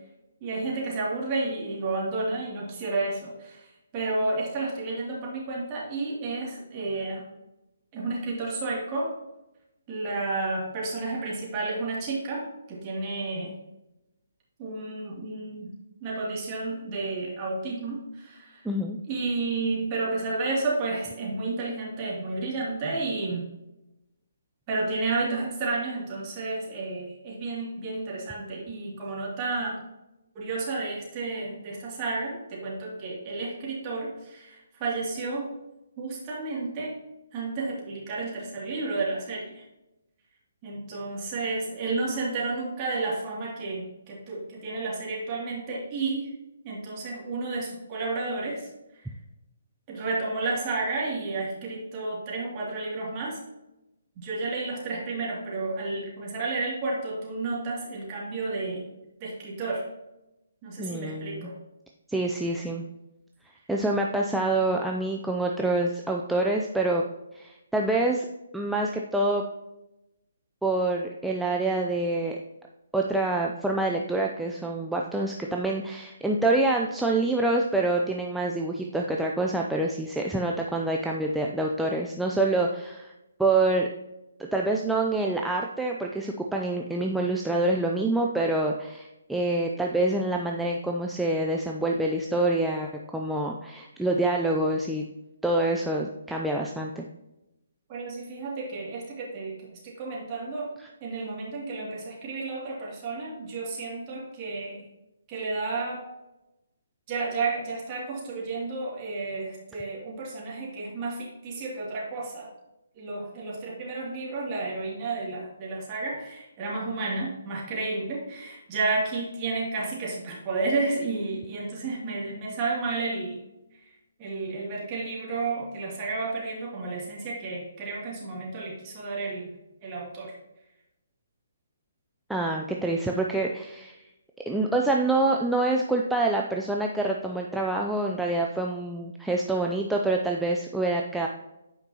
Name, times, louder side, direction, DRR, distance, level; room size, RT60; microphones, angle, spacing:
voice 1, 0.4-3.6 3.9-7.2 7.9-9.1 9.9-13.5 14.6-15.7 16.0-18.6 19.1-23.4 24.7-29.8 30.3-35.5 36.0-37.0 37.3-39.6 40.6-46.3 46.6-48.7 49.9-53.4 54.2-58.8 59.2-59.8 60.6-61.5 97.9-99.6 99.8-100.7 101.0-104.8 105.3-106.0 107.1-112.5 113.0-123.4 124.2-129.5 129.8-130.3, right 3 dB, 30° right, -4 dB, 2.6 m, -31 dB
voice 2, 18.6-19.0 60.8-61.5 62.1-62.8 63.7-67.0 67.3-68.3 68.5-69.4 70.6-72.4 72.9-83.1 83.4-83.9 84.4-95.0 95.4-97.0 132.3-134.0 134.5-141.3, right 2 dB, 5° right, -1 dB, 0.5 m, -26 dB
8.9 x 5.1 x 2.9 m, 0.93 s
figure-of-eight pair, 145°, 0 cm